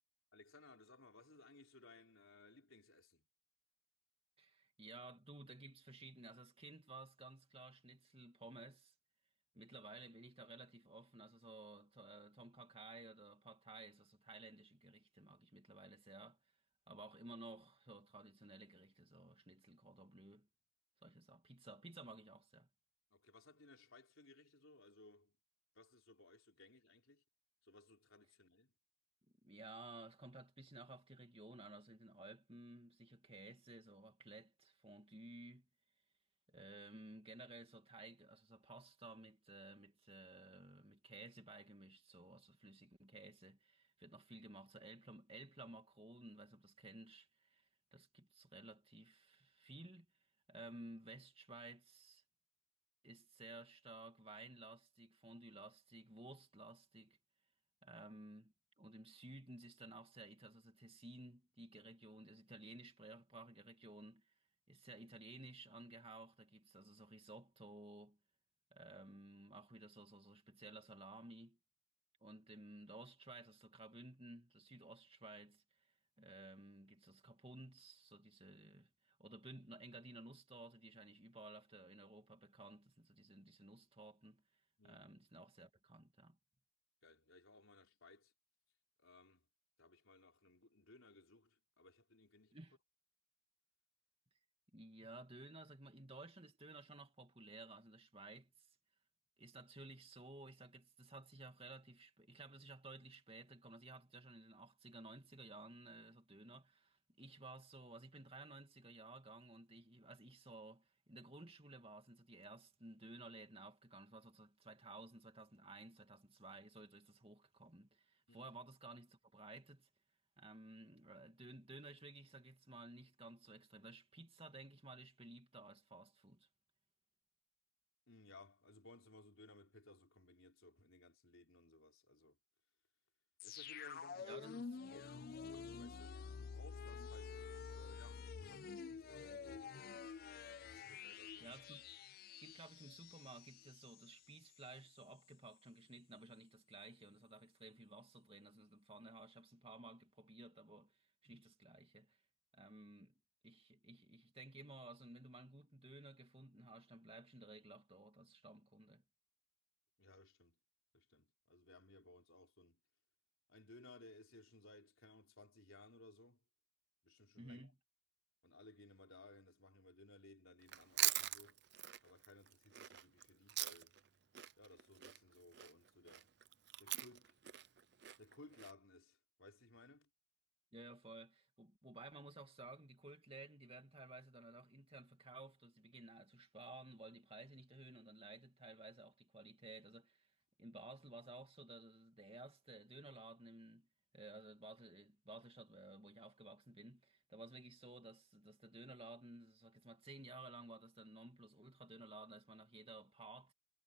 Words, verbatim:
Alexander, du sag mal, was ist eigentlich so dein äh, Lieblingsessen? Ja, du, da gibt's verschiedene. Also als Kind war es ganz klar Schnitzel, Pommes. Mittlerweile bin ich da relativ offen. Also so to- äh, Tom Kha Kai oder Pad Thai, also so thailändische Gerichte mag ich mittlerweile sehr. Aber auch immer noch so traditionelle Gerichte, so Schnitzel, Cordon Bleu, solche Sachen. Pizza, Pizza mag ich auch sehr. Okay, was habt ihr in der Schweiz für Gerichte so? Also, was ist so bei euch so gängig eigentlich? So was so traditionell? Ja, es kommt halt ein bisschen auch auf die Region an. Also in den Alpen sicher Käse, so Raclette, Fondue. Ähm, generell so Teig, also so Pasta mit, äh, mit, äh, mit Käse beigemischt, so, also flüssigem Käse. Wird noch viel gemacht. So Elpla, Elpla Makronen, weiß nicht, ob du das kennst. Das gibt's relativ viel. Ähm, Westschweiz ist sehr stark weinlastig, Fondue-lastig, Wurstlastig. Ähm, und im Süden ist dann auch sehr, Ita- also Tessin, die Region, also italienischsprachige Region, ist sehr italienisch angehaucht. Da gibt's also so Risotto, ähm, auch wieder so, so, so spezieller Salami. Und in der Ostschweiz, also so Graubünden, der Südostschweiz, ähm, gibt's das Kapunz, so diese, oder Bündner Engadiner Nusstorte, die ist eigentlich überall auf der, in Europa bekannt. Das sind so diese, diese Nusstorten, Hm. ähm, die sind auch sehr bekannt, ja. Geil. Ja, ich war auch mal in der Schweiz. Ähm, da habe ich mal nach einem guten Döner gesucht, aber ich habe den irgendwie nicht gefunden. Ja, Döner, sag mal, in Deutschland ist Döner schon noch populärer. Also in der Schweiz ist natürlich so, ich sag jetzt, das hat sich auch relativ spät, ich glaube, das ist auch deutlich später gekommen. Also ihr hattet ja schon in den achtziger, neunziger Jahren äh, so Döner. Ich war so, also ich bin dreiundneunziger Jahrgang und ich, als ich so in der Grundschule war, sind so die ersten Dönerläden aufgegangen. Das war so zweitausend, zweitausendeins, zweitausendzwei, so, so ist das hochgekommen. Hm. Vorher war das gar nicht so verbreitet. Ähm, Dön Döner ist wirklich, ich sag jetzt mal, nicht ganz so extrem. Das ist Pizza, denke ich mal, ist beliebter als Fast Food. Hm, ja, also bei uns immer so Döner mit Pizza so kombiniert, so in den ganzen Läden und sowas. Also, ist natürlich auch eine ganz Ja, das ist, interessante Kombination, so weißt du, du brauchst das halt. Äh, ja, kannst du nicht irgendwie selber ja, es machen. gibt, gibt glaube ich, im Supermarkt gibt es so das Spießfleisch so abgepackt, schon geschnitten, aber ist ja nicht das Gleiche und es hat auch extrem viel Wasser drin. Also wenn du eine Pfanne hast, ich habe es ein paar Mal probiert, aber ist nicht das Gleiche. Ähm, ich, ich, ich denke immer, also wenn du mal einen guten Döner gefunden hast, dann bleibst du in der Regel auch dort als Stammkunde. Ja, das stimmt. Das stimmt. Also wir haben hier bei uns auch so ein, ein Döner, der ist hier schon seit, keine Ahnung, zwanzig Jahren oder so. Bestimmt schon länger. Mhm. Und alle gehen immer dahin, das machen immer Dönerläden daneben an auch und so. Aber keiner interessiert sich so wirklich für die, weil ja, das so ein bisschen so bei uns so der, der Kult, der Kultladen ist. Weißt du, ich meine? Ja, ja, voll. Wo, wobei man muss auch sagen, die Kultläden, die werden teilweise dann halt auch intern verkauft und sie beginnen halt zu sparen, wollen die Preise nicht erhöhen und dann leidet teilweise auch die Qualität. Also in Basel war es auch so, der, der erste Dönerladen im, äh, also Basel, äh, Baselstadt, äh, wo ich aufgewachsen bin, da war es wirklich so, dass, dass der Dönerladen, ich sag jetzt mal zehn Jahre lang war das der Nonplusultra-Dönerladen, da ist man nach jeder Party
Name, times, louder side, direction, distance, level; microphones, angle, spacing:
voice 1, 0.3-3.3 23.1-25.4 25.7-27.2 27.6-28.7 84.8-85.1 87.0-88.3 89.0-89.5 89.8-92.6 118.3-118.5 128.1-132.4 133.4-134.4 134.8-139.7 140.6-141.6 160.0-160.6 160.9-162.8 163.5-166.4 167.0-167.7 168.4-171.6 172.0-174.0 174.6-176.3 176.8-177.4 178.2-180.1, left 2 dB, 85° left, 4.1 m, -62 dB
voice 2, 4.4-8.9 9.5-16.4 16.9-20.5 21.0-22.7 29.4-35.7 36.5-50.1 50.5-52.2 53.0-57.2 57.8-64.3 64.7-68.2 68.7-71.6 72.2-84.4 84.8-86.4 92.5-92.8 94.7-98.7 99.4-119.9 120.4-126.5 134.2-134.7 141.4-141.9 142.4-152.2 152.5-153.1 153.4-159.0 167.4-167.7 180.7-190.3 190.6-193.9 194.1-203.5, right 2 dB, 30° right, 2.5 m, -56 dB
sound 1, 133.4-144.2 144.5-144.6, left 6 dB, 45° left, 0.4 m, -50 dB
Chewing mastication, 170.6-174.1 174.3-178.7, right 14 dB, 55° right, 0.6 m, -42 dB
head